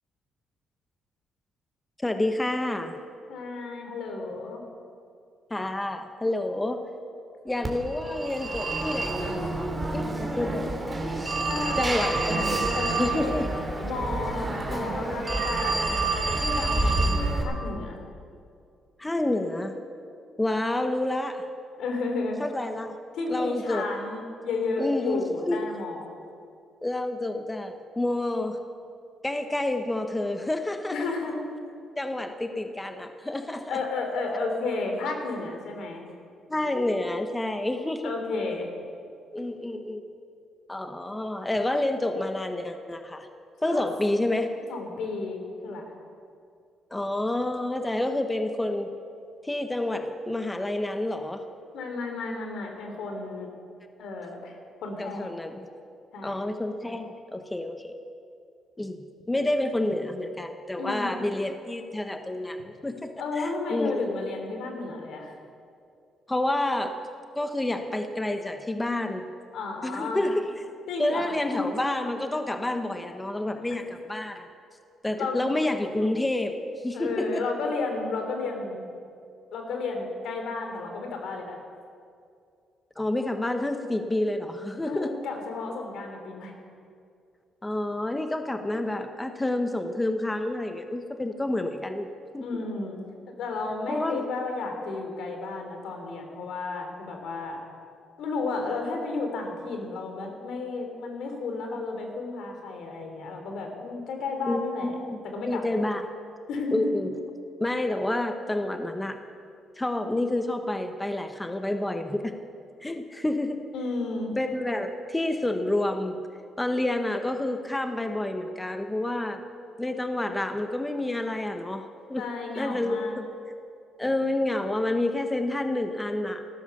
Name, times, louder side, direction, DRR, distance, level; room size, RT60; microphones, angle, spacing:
voice 1, 2.0-2.9 5.5-6.8 7.4-10.7 11.8-12.7 13.0-13.5 19.0-19.7 20.4-21.4 22.4-22.9 23.3-23.9 24.8-25.8 26.8-28.6 29.2-31.0 32.0-33.8 36.5-38.1 39.3-40.1 40.7-43.3 43.6-44.5 46.9-48.9 49.4-51.4 55.0-55.7 56.2-58.0 58.8-63.1 63.4-64.0 66.3-67.0 67.4-69.3 69.8-70.5 71.0-74.5 75.0-77.4 83.0-85.1 87.6-92.1 92.3-92.6 93.9-94.2 104.5-105.2 105.5-106.0 106.7-107.1 107.6-109.2 109.8-112.4 112.8-113.6 114.4-116.2 116.6-119.4 119.8-121.8 122.1-122.3 122.6-123.3 124.0-126.4, left 1 dB, 15° left, 7 dB, 1.0 m, -29 dB
voice 2, 3.3-4.6 11.4-12.0 12.7-13.4 13.8-16.1 16.4-18.0 21.8-22.4 23.2-26.1 30.9-31.4 33.7-36.1 38.0-38.7 43.7-43.9 44.7-45.9 51.7-53.5 54.0-54.6 54.8-55.3 56.1-56.3 60.8-61.2 63.2-65.3 69.5-70.3 70.9-71.6 75.2-75.5 76.9-78.8 79.5-81.6 84.8-86.5 92.4-93.0 93.3-97.6 98.2-105.0 105.2-105.8 106.5-106.9 113.7-114.3 122.2-123.2, left 3 dB, 80° left, 3 dB, 3.0 m, -32 dB
Telephone, 7.6-17.4, right 2 dB, 20° right, 2.9 m, -28 dB
14.5 x 13.0 x 6.8 m, 2.4 s
cardioid pair, 90°, 0 cm